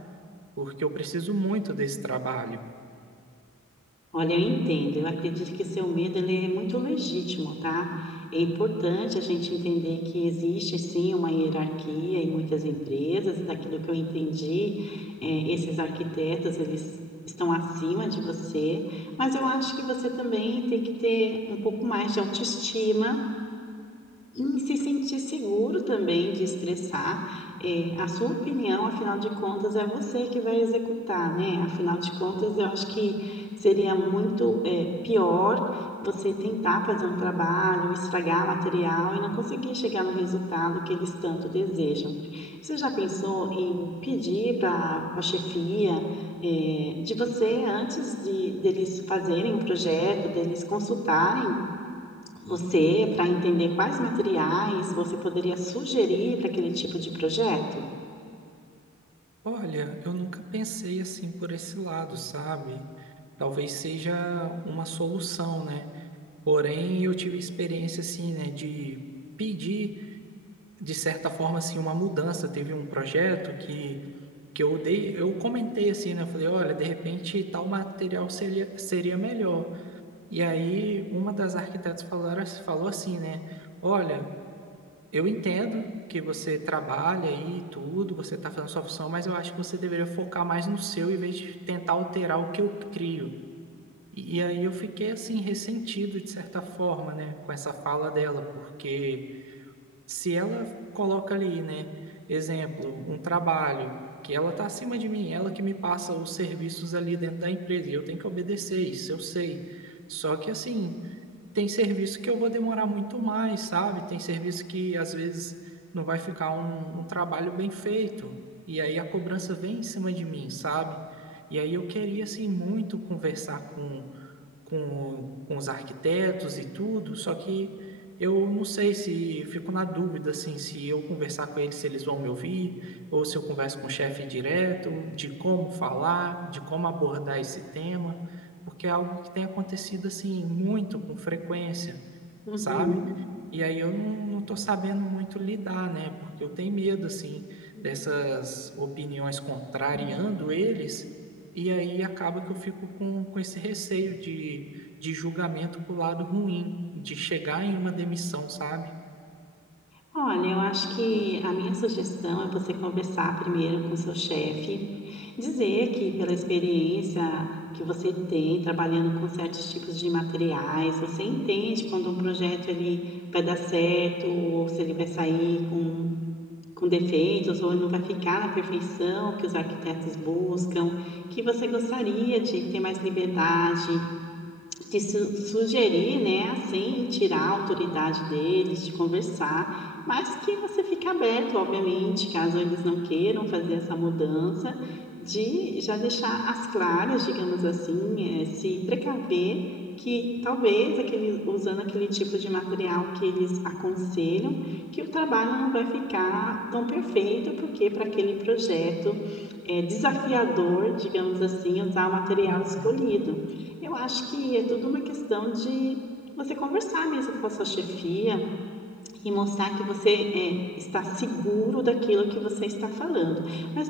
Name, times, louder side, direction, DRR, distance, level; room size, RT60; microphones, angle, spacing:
voice 1, 0.6-2.6 59.4-62.8 63.4-66.0 66.5-69.0 69.4-69.9 70.8-74.0 74.5-79.7 80.3-84.2 85.1-93.3 94.2-99.2 100.1-101.9 102.3-104.0 104.2-110.9 111.5-115.5 115.9-118.3 118.7-121.0 121.3-124.0 124.7-127.7 128.2-138.1 138.8-142.0 142.6-143.0 143.5-146.1 146.4-151.0 151.5-154.6 155.0-158.9 212.4-213.0, right 3 dB, 85° right, 8 dB, 1.3 m, -29 dB
voice 2, 4.1-16.8 17.4-23.2 24.3-51.5 52.4-57.8 142.5-143.1 147.7-147.8 160.1-167.5 167.7-176.1 176.8-184.1 184.9-199.6 200.0-213.4 213.8-216.0 216.4-218.5 219.2-223.8, equal, 30° left, 1 dB, 2.9 m, -27 dB
28.0 x 19.0 x 9.0 m, 2.3 s
head